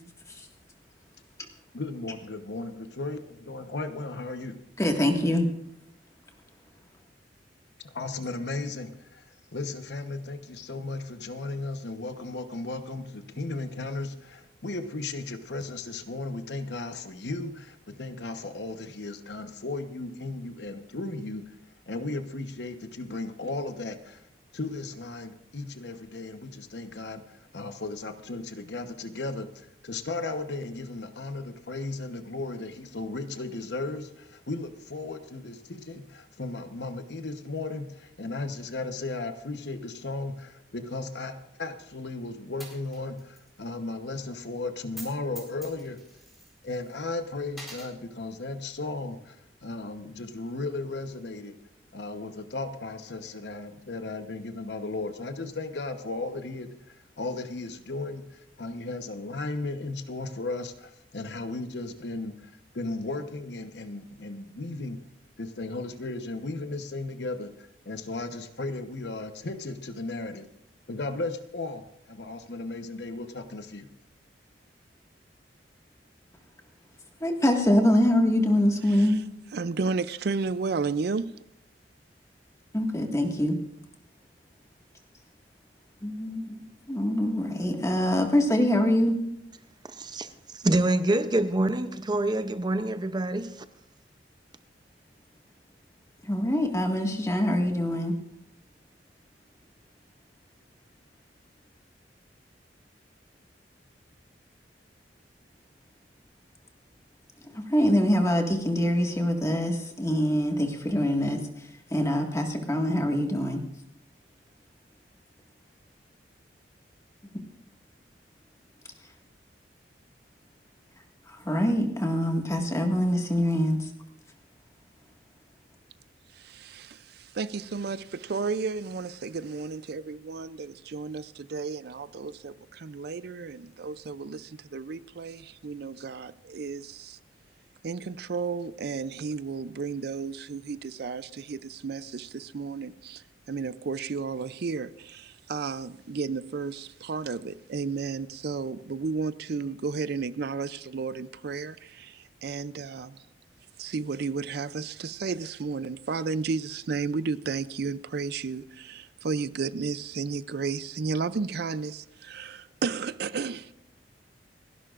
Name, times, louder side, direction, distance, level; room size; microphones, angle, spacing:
voice 1, 1.7-4.6 7.9-21.6 21.9-24.2 24.5-46.0 46.6-49.4 49.6-51.6 51.9-65.0 65.4-70.5 70.9-73.9, left 2 dB, 70° left, 1.1 m, -35 dB
voice 2, 4.8-5.5 77.2-79.2 82.7-83.6 86.0-86.6 86.9-89.2 96.2-98.1 107.5-113.6 121.3-123.9, left 1 dB, 20° left, 1.8 m, -24 dB
Coin (dropping), 42.6-43.5 43.8-43.9 44.8-45.1 45.4-47.0 47.5-47.9, right 1 dB, ahead, 4.2 m, -44 dB
voice 3, 79.5-81.3 126.3-137.2 137.8-153.2 153.8-163.7, right 4 dB, 65° right, 0.5 m, -33 dB
voice 4, 89.9-90.3 90.5-93.6, right 1 dB, 25° right, 0.6 m, -26 dB
30.0 x 11.5 x 2.5 m
head